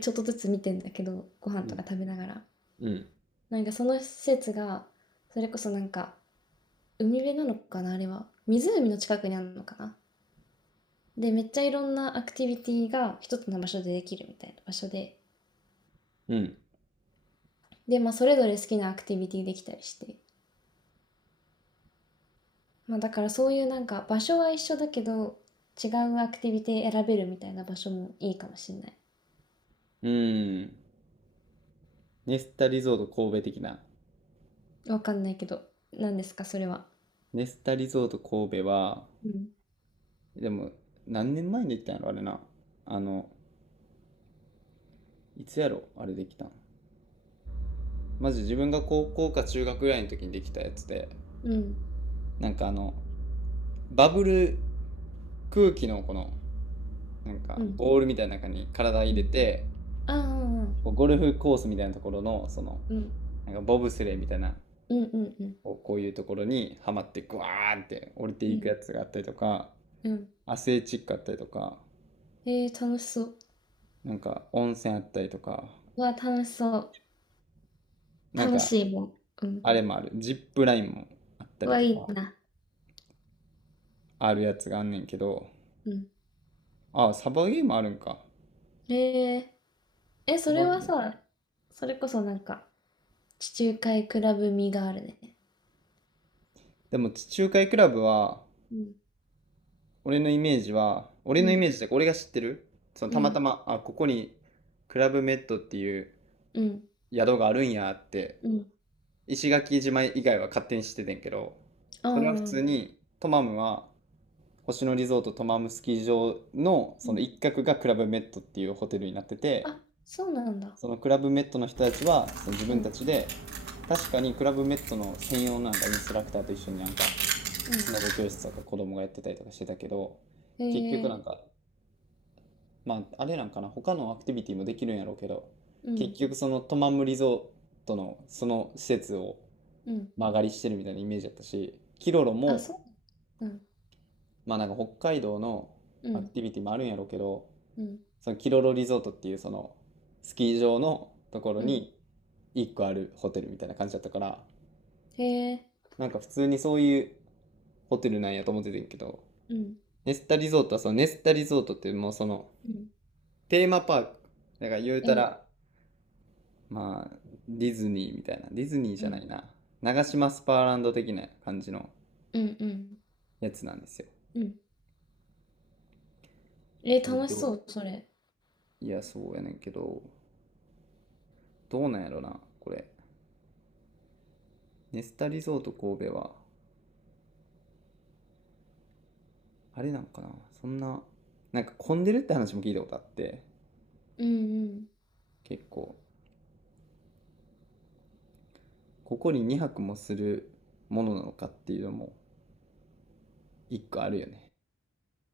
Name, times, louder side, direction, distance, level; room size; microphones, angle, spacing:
voice 1, 0.0-2.4 3.5-4.8 5.3-6.1 7.0-9.9 11.2-15.1 17.9-20.2 22.9-25.3 25.8-28.9 34.8-35.6 35.9-36.8 39.2-39.5 51.4-51.8 57.6-57.8 59.1-59.3 60.1-60.8 62.9-63.1 64.9-65.5 68.5-68.7 70.0-70.3 72.5-73.3 76.0-76.9 78.4-79.1 79.4-79.6 81.6-82.3 85.8-86.0 88.9-89.5 90.3-91.2 91.8-92.6 93.4-95.1 98.7-98.9 101.4-101.6 103.1-103.4 106.5-106.8 108.4-108.7 112.0-112.6 117.0-117.2 119.6-119.8 120.2-120.7 122.7-122.9 127.7-127.9 130.6-131.2 135.8-136.1 139.9-140.1 142.5-142.8 143.4-143.6 146.0-146.3 147.8-148.0 151.6-151.8 155.2-155.6 159.5-159.8 162.7-162.9 165.0-165.2 169.0-169.2 172.3-173.0 174.3-174.5 176.8-178.0 194.2-194.9, left 1 dB, 20° left, 0.9 m, -30 dB
voice 2, 30.0-30.7 32.3-33.8 37.3-39.1 40.4-40.7 41.1-42.4 42.9-43.3 45.4-46.5 48.2-51.1 52.4-52.9 53.9-54.6 55.5-56.3 57.2-59.6 60.8-62.8 63.5-64.5 65.6-69.7 70.5-71.8 74.0-75.8 78.3-78.7 79.6-81.1 81.6-81.8 84.2-85.5 86.9-88.2 90.6-90.8 96.9-98.4 100.0-102.6 103.0-104.3 104.9-106.1 107.1-108.3 109.3-111.5 112.2-112.9 113.2-113.8 114.7-119.7 120.8-123.3 123.9-127.1 127.9-130.1 130.7-131.4 132.9-135.4 136.0-137.4 137.9-139.3 140.2-141.7 142.0-142.6 144.5-145.7 146.3-147.4 148.3-149.7 150.4-151.1 151.3-151.9 152.5-154.4 156.0-157.1 157.9-159.2 160.1-162.4 163.5-164.1 164.6-165.4 166.7-169.4 169.8-171.9 173.4-173.9 177.1-177.4 178.8-180.0 181.7-182.4 182.7-182.8 184.9-186.3 189.8-191.0 191.5-193.4 195.5-195.9 199.1-200.4 200.9-202.1 203.7-204.4, right 3 dB, 30° right, 0.8 m, -29 dB
sound 1, 47.5-64.5, right 2 dB, 70° right, 1.4 m, -34 dB
sound 2, 121.8-128.6, right 6 dB, 50° right, 1.9 m, -35 dB
12.0 x 8.8 x 4.1 m
head